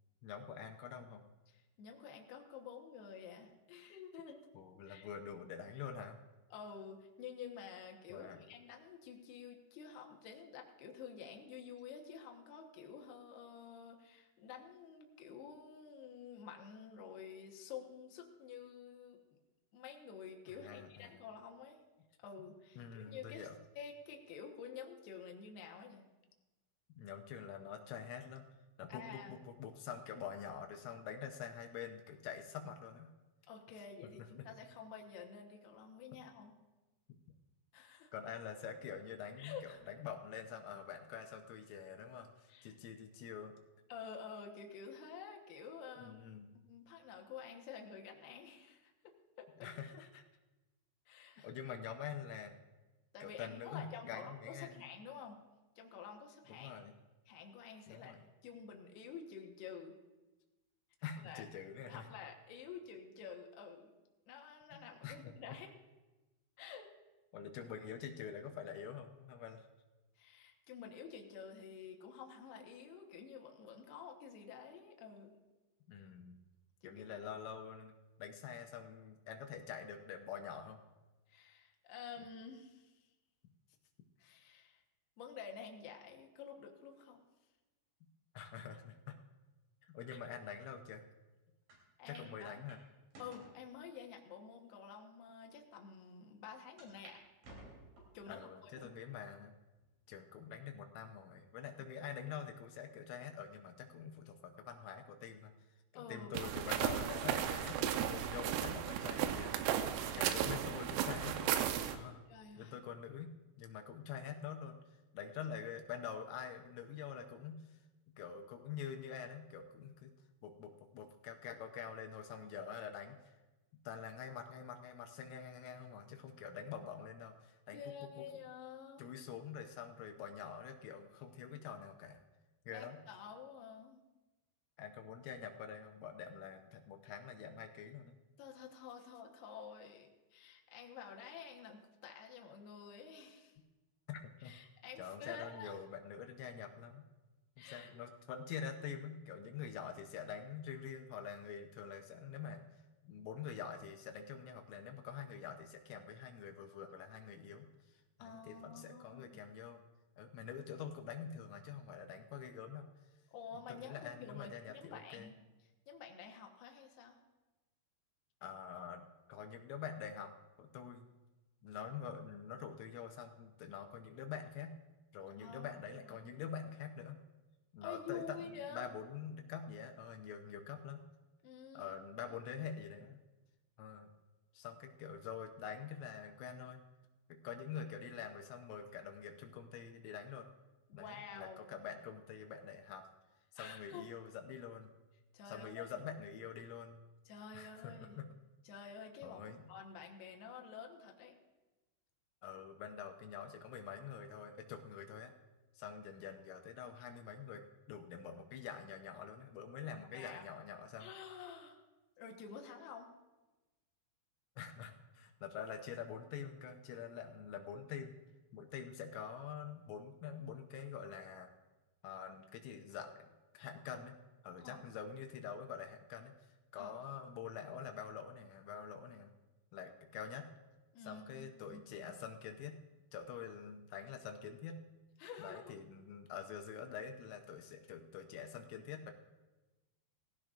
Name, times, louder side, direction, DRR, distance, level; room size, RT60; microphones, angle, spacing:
voice 1, 0.2-1.2 4.5-6.2 8.1-8.4 20.6-21.2 22.4-22.5 22.8-23.6 26.9-28.5 28.8-33.1 34.4-34.5 38.1-43.5 46.0-46.5 49.6-50.2 51.4-52.6 53.2-54.9 56.5-57.0 57.9-58.2 61.0-62.1 64.7-65.3 67.3-69.7 75.9-76.4 76.8-77.9 78.2-80.8 88.3-89.2 89.8-91.0 92.1-92.8 98.3-99.5 100.1-105.5 105.9-111.6 111.9-112.2 112.6-114.8 115.1-117.8 118.1-120.1 120.4-123.4 123.9-127.8 128.2-128.3 129.0-132.2 132.7-133.0 134.8-138.2 144.1-144.5 145.0-147.1 147.6-152.6 153.0-159.8 160.2-162.9 163.7-165.3 168.4-170.3 170.6-171.2 171.6-174.8 175.1-177.2 177.7-181.1 181.7-183.2 183.8-184.1 184.5-186.8 187.3-190.5 190.9-193.1 193.5-194.9 195.5-197.0 197.5-198.3 199.2-199.6 202.4-205.3 205.8-211.1 214.6-218.2 218.5-221.5 222.0-224.2 224.4-226.3 226.7-229.3 229.7-230.5 231.0-232.8 233.1-234.8 235.4-239.1, left 8 dB, 85° left, 5 dB, 3.4 m, -46 dB
voice 2, 1.5-4.4 4.9-5.1 6.5-19.4 19.7-21.8 22.2-23.5 23.8-26.1 28.9-29.3 33.5-36.6 37.7-38.1 39.4-39.8 42.5-42.7 43.9-46.2 46.5-48.9 49.4-49.7 51.1-51.5 53.1-55.4 55.8-56.7 57.3-58.1 58.4-60.0 61.0-61.4 61.9-63.9 64.3-65.7 66.6-66.9 70.2-75.4 76.8-77.1 81.3-83.1 84.2-84.8 85.2-87.2 90.3-90.4 92.0-92.6 93.2-97.2 98.1-98.9 105.9-106.5 109.9-110.7 111.8-112.8 127.7-129.1 132.7-134.0 138.4-143.6 144.4-145.8 147.6-147.9 158.2-159.2 163.3-165.3 165.9-167.2 175.4-176.2 177.8-178.9 181.4-181.9 182.3-182.4 190.9-191.8 193.6-194.1 195.3-196.0 197.3-198.2 198.6-201.3 210.1-210.4 211.0-211.8 212.2-213.1 224.6-224.8 226.7-227.0 230.9-232.1 235.2-235.8, left 7 dB, 70° left, 1 dB, 2.8 m, -50 dB
Pool Table ball sinks in hole, 91.7-91.8 92.1-92.3 92.7-93.6 94.2-94.3 95.0-95.1 95.4-95.5 96.8-97.2 97.4-98.2 98.8-99.2 99.7-99.8 101.0-101.4, right 1 dB, 45° right, 4.4 m, -56 dB
sound 1, 106.3-112.0, right 10 dB, 85° right, 3.3 m, -35 dB
19.5 x 15.5 x 2.5 m, 1.1 s
omnidirectional pair, 5.6 m